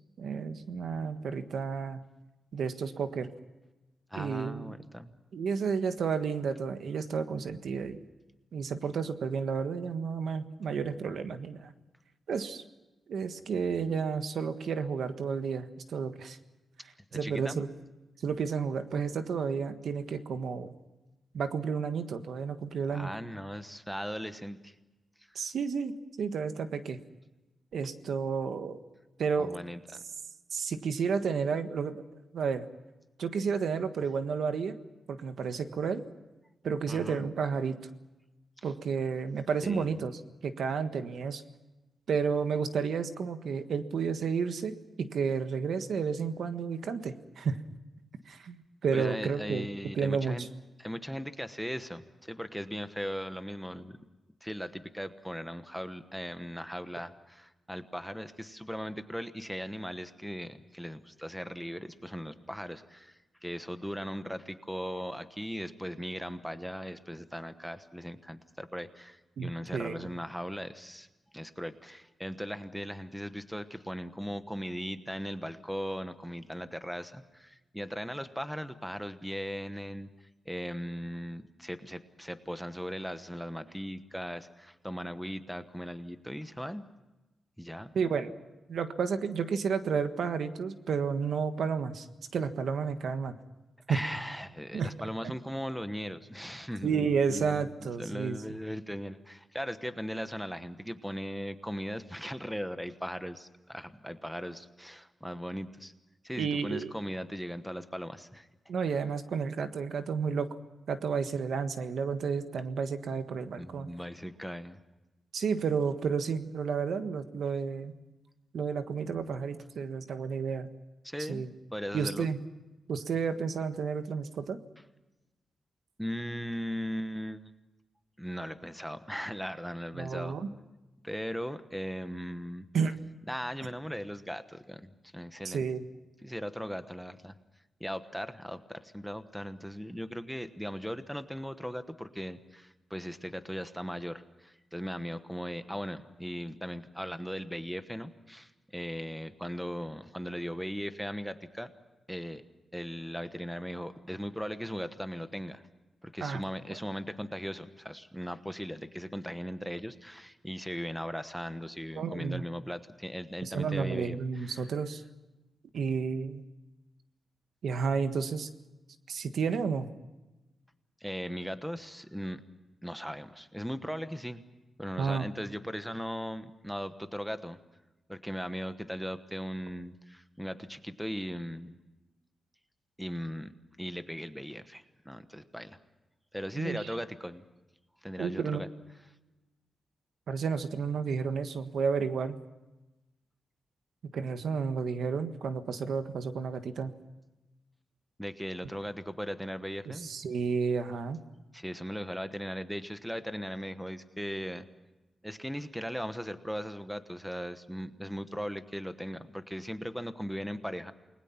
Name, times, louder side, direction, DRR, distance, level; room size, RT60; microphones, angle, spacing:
voice 1, 0.2-2.0 2.5-3.3 4.1-4.8 5.3-8.0 8.5-11.7 12.3-12.6 13.1-16.4 17.1-17.7 18.2-20.8 21.3-23.1 25.3-27.0 27.7-28.8 29.2-29.6 30.5-32.0 32.3-32.7 33.2-34.8 35.1-36.0 36.6-37.8 38.6-41.4 42.1-47.6 48.2-49.7 49.9-50.5 69.4-70.1 87.9-88.3 88.7-92.1 92.3-93.4 93.9-94.0 94.7-94.9 95.2-95.3 96.8-98.4 106.4-106.9 108.7-110.5 110.9-113.9 115.3-117.9 118.5-120.7 121.3-121.5 121.9-122.4 122.9-124.6 130.0-130.5 132.7-133.0 135.4-135.9 156.2-156.4 156.7-156.8 162.0-162.4 163.4-165.0 165.7-166.4 167.6-168.5 169.1-169.9 175.0-175.3 186.6-187.0 188.2-188.7 190.3-192.4 194.0-196.9 199.9-201.2, right 6 dB, 75° right, 9 dB, 1.5 m, -31 dB
voice 2, 4.1-5.1 17.2-17.6 22.9-24.7 29.4-30.0 36.9-37.3 38.6-38.7 39.6-40.0 48.9-50.5 50.8-54.0 54.4-71.1 71.3-80.1 80.4-86.8 87.6-87.9 93.9-97.7 98.0-105.9 106.2-108.5 113.6-114.8 121.0-121.4 121.7-122.3 126.0-127.5 128.2-130.3 131.0-132.7 133.3-135.6 136.2-137.3 137.8-151.7 152.1-152.4 152.7-155.6 156.0-164.6 171.0-172.4 172.8-174.4 174.8-177.6 178.1-181.8 183.0-183.5 183.8-185.8 186.3-187.4 188.0-188.7 198.2-200.1 201.5-204.7 205.2-210.9, equal, ahead, 10 dB, 1.1 m, -38 dB
29.0 x 20.5 x 5.8 m, 1.0 s
wide cardioid pair, 135°, 0 cm